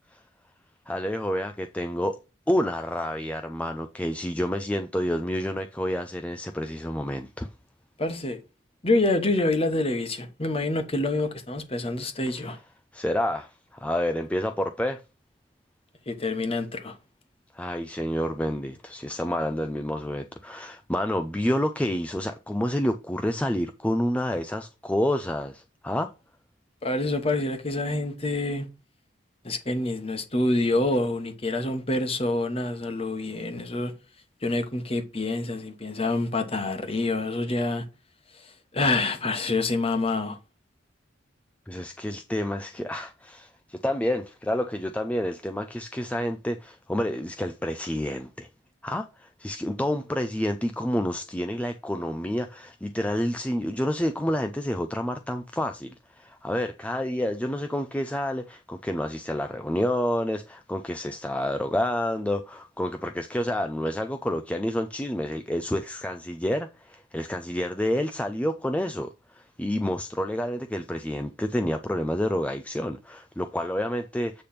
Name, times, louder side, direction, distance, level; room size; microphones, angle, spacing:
voice 1, 0.9-2.2 2.5-7.5 12.9-15.0 17.5-26.1 41.7-48.5 48.8-74.4, equal, 5° left, 0.4 m, -29 dB
voice 2, 8.0-8.4 8.8-12.6 16.1-17.0 26.8-28.7 29.4-33.9 34.4-37.9 38.3-40.4, left 2 dB, 30° left, 1.1 m, -27 dB
8.6 x 3.4 x 5.7 m
head